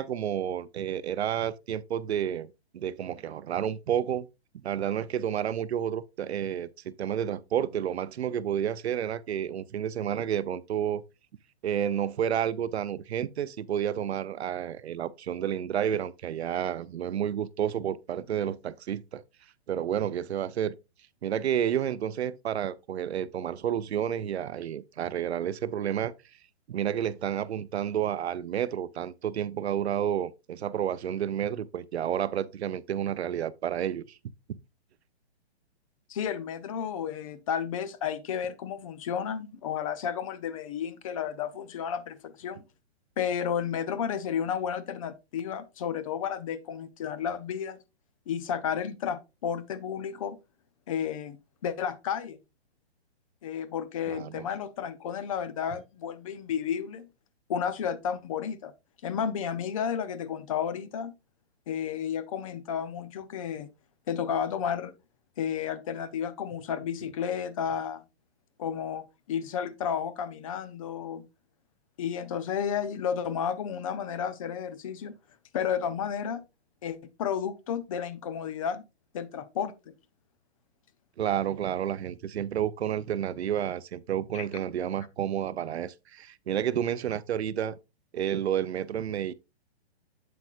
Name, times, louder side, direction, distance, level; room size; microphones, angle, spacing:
voice 1, 0.0-4.3 4.6-11.0 11.6-19.2 19.7-20.8 21.2-26.1 26.7-34.2 54.1-54.5 81.2-87.8 88.1-89.3, right 9 dB, 70° right, 0.6 m, -30 dB
voice 2, 36.1-42.6 43.2-47.8 48.3-50.4 50.9-51.4 51.6-52.4 53.4-57.1 57.5-58.7 59.0-61.1 61.7-63.7 64.1-64.9 65.4-68.0 68.6-71.3 72.0-75.1 75.5-76.4 76.8-78.8 79.1-79.7 84.3-84.4, left 8 dB, 30° left, 0.6 m, -32 dB
7.8 x 7.6 x 2.4 m
hypercardioid pair, 150°, 33 cm